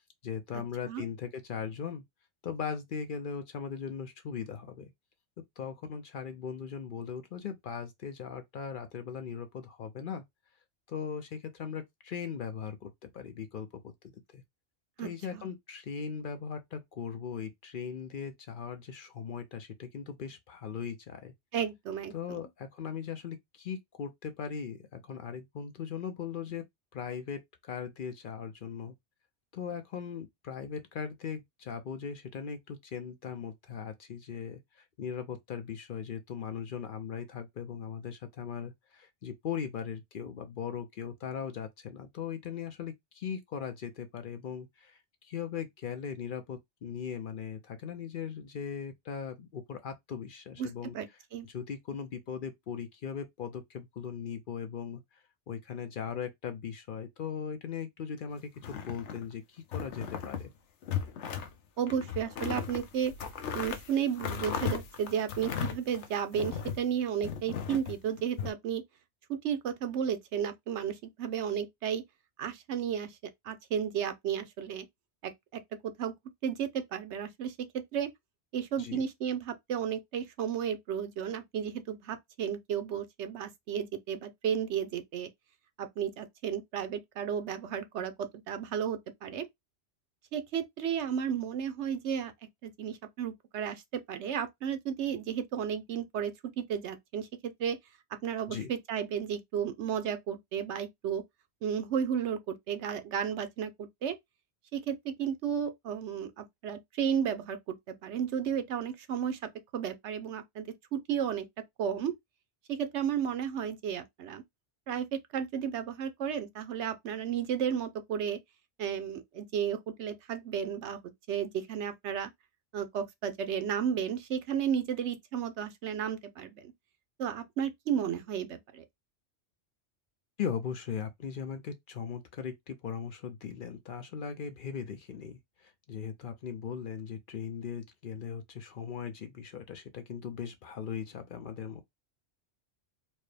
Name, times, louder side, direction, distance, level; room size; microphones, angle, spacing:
voice 1, 0.2-2.0 2.4-4.9 5.6-10.2 10.9-14.4 15.0-21.3 22.1-26.7 26.9-28.9 29.5-51.0 51.4-60.5 78.8-79.0 98.5-98.7 130.4-141.8, left 7 dB, 60° left, 0.6 m, -39 dB
voice 2, 15.0-15.5 21.5-22.1 50.6-51.1 51.3-51.5 61.8-63.1 63.5-68.8 69.3-72.0 72.4-73.2 73.4-74.9 75.2-75.3 75.8-76.1 76.4-78.1 78.5-85.3 85.8-89.5 90.3-92.3 92.6-97.3 97.6-97.8 98.2-101.2 101.6-104.2 104.7-111.5 111.8-112.1 112.7-114.4 114.9-118.4 118.8-121.0 121.3-122.3 122.7-126.7 127.2-128.8, right 8 dB, 80° right, 1.0 m, -33 dB
sound 1, 58.6-59.3 59.7-60.5 60.8-61.5 61.9-66.8 67.2-68.5, left 7 dB, 85° left, 1.0 m, -36 dB
4.4 x 2.1 x 3.2 m
omnidirectional pair, 1.2 m